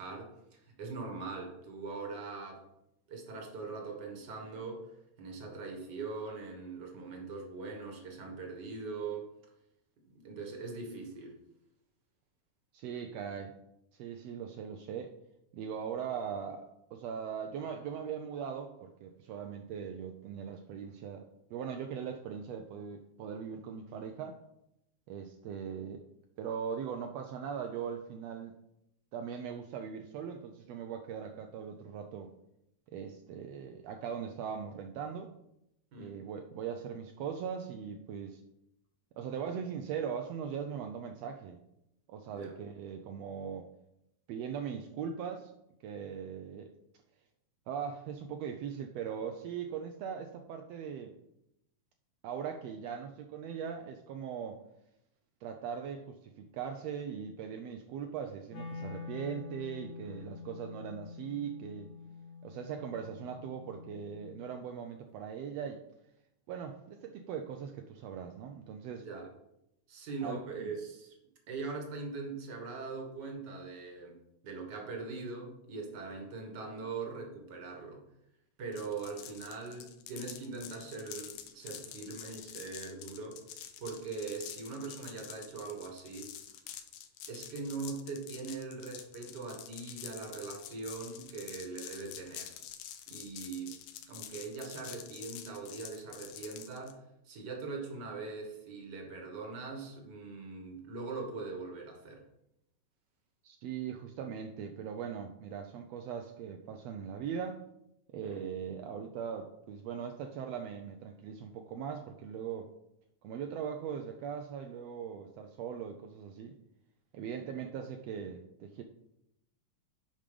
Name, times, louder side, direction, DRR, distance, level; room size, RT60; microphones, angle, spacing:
voice 1, 0.0-2.6 3.1-4.8 5.2-9.3 10.1-11.3 35.9-36.2 42.3-42.5 60.0-60.2 69.0-69.3 69.9-71.2 71.5-78.0 78.6-83.4 83.8-86.3 87.3-92.5 93.1-93.7 94.0-97.0 97.2-102.2 108.2-108.5, right 4 dB, 45° right, 2 dB, 1.6 m, -41 dB
voice 2, 12.7-13.5 14.0-15.1 15.5-24.4 25.1-26.0 26.4-28.5 29.1-32.3 32.9-35.3 36.0-38.4 39.2-41.6 42.1-43.7 44.3-45.5 45.8-46.7 47.7-51.2 52.2-54.6 55.4-61.9 62.4-65.8 66.5-69.1 70.2-70.7 103.4-107.7 108.1-112.7 113.2-116.5 117.1-118.8, right 7 dB, 85° right, 5 dB, 1.4 m, -40 dB
Wind instrument woodwind instrument, 58.5-64.6, left 5 dB, 60° left, 2.1 m, -46 dB
sound 1, 78.7-96.9, left 10 dB, 85° left, 2.2 m, -47 dB
8.6 x 5.2 x 5.2 m, 0.82 s
omnidirectional pair, 3.6 m